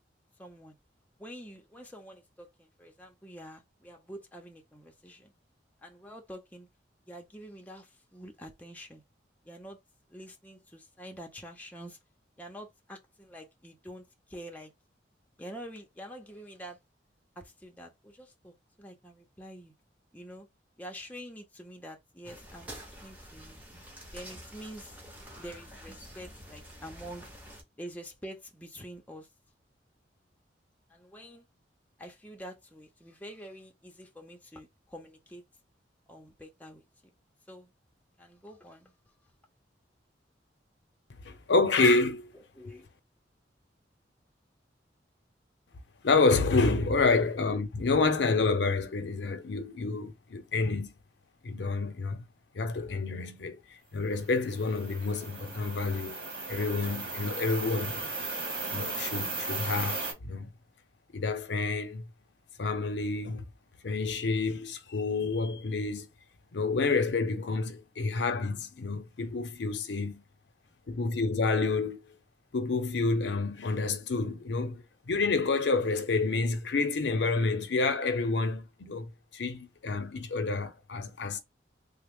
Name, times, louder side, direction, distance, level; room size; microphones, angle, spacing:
voice 1, 0.4-0.8 1.2-5.3 5.8-6.7 7.1-9.0 9.4-9.8 10.1-12.0 12.4-14.7 15.4-16.8 17.4-19.7 20.1-20.5 20.8-23.6 24.1-25.0 25.4-27.3 27.8-29.3 30.9-31.4 32.0-35.4 36.1-36.8 37.5-37.7 38.2-38.9 42.6-42.9, equal, 10° left, 0.6 m, -46 dB
sound 1, 22.2-27.6, equal, 10° right, 1.0 m, -48 dB
voice 2, 41.2-42.3 46.0-50.9 51.4-52.2 52.5-53.6 53.9-56.2 56.5-58.0 58.7-60.5 61.1-62.0 62.6-63.5 63.8-66.1 66.5-70.2 70.9-72.0 72.5-81.4, left 3 dB, 70° left, 0.6 m, -28 dB
sound 2, 54.2-60.1, right 3 dB, 55° right, 1.7 m, -36 dB
3.4 x 2.0 x 3.5 m
head